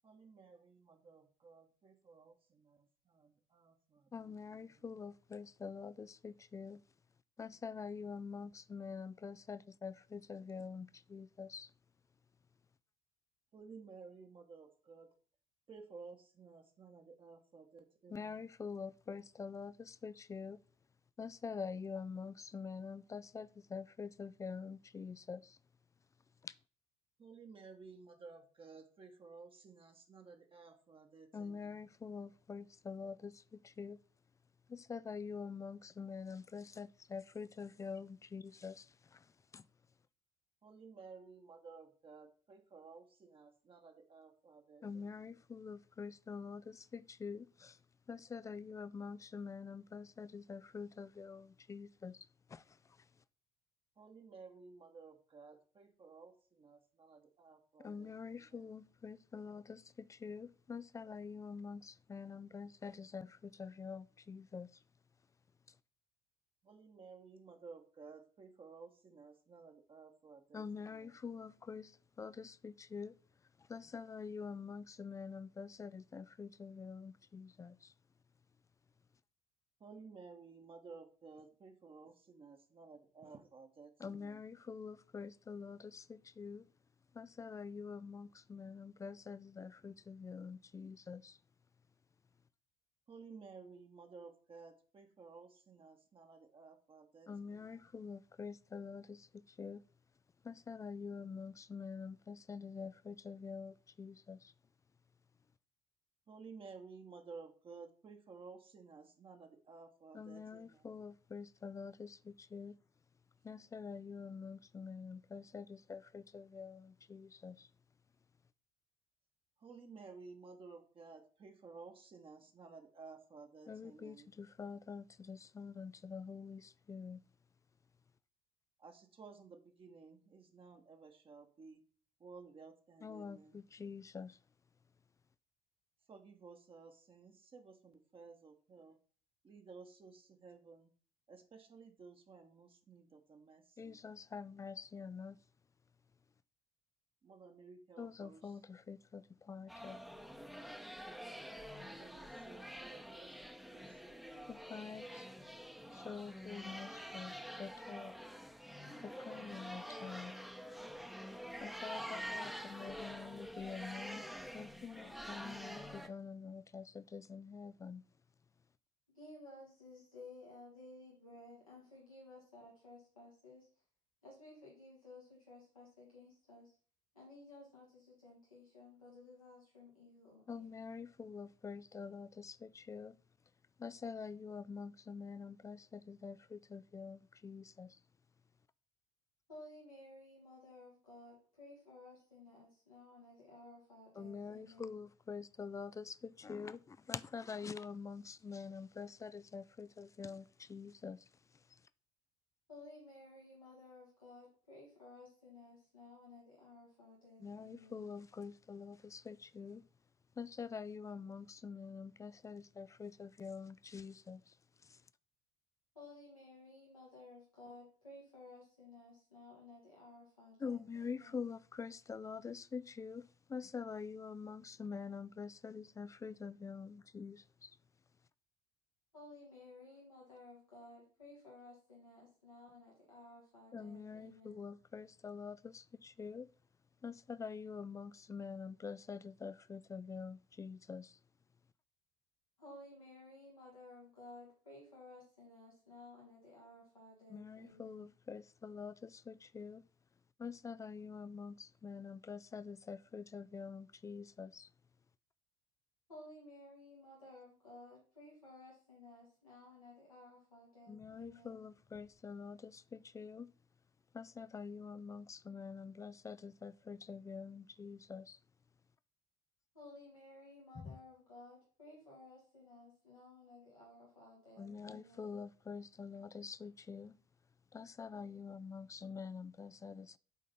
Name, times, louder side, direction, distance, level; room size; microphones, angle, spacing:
voice 1, 0.0-4.9 13.5-15.1 15.7-18.4 27.2-31.9 40.6-45.4 54.0-58.7 66.6-71.2 79.8-84.4 93.1-97.9 106.3-110.9 119.6-124.3 128.8-131.8 132.2-133.6 136.1-139.0 139.4-140.9 141.3-144.0 147.2-148.6 151.8-154.6, right 4 dB, 30° right, 1.1 m, -56 dB
voice 2, 4.1-6.8 7.4-11.7 18.1-20.6 21.2-25.6 26.4-26.5 31.3-34.0 34.7-38.9 39.1-39.2 39.5-39.6 44.8-47.8 48.1-52.6 57.8-64.7 70.5-71.9 72.2-73.1 73.7-77.9 84.0-86.7 87.1-91.4 97.3-99.3 99.6-99.8 100.4-104.5 110.1-112.7 113.4-117.7 123.7-127.2 133.0-134.4 143.8-145.4 148.0-150.0 154.5-155.3 155.9-158.1 159.0-160.3 161.6-164.2 164.5-168.0 180.5-183.2 183.8-188.0 194.2-201.2 207.4-209.8 210.4-214.4 214.9-215.0 220.6-223.2 223.5-227.7 233.7-236.5 237.0-241.2 247.3-249.8 250.4-254.7 260.9-263.5 264.1-268.4 270.8-270.9 274.6-277.2 277.7-280.2, left 5 dB, 20° left, 0.4 m, -46 dB
sound 1, 149.7-166.1, equal, ahead, 0.9 m, -47 dB
voice 3, 169.1-173.7 174.2-176.8 177.1-181.0 189.5-195.0 202.7-208.1 216.0-221.5 229.1-234.6 242.6-248.1 256.1-261.6 269.7-275.4, left 2 dB, 85° left, 1.9 m, -56 dB
8.5 x 3.8 x 5.5 m
figure-of-eight pair, 55°, 17 cm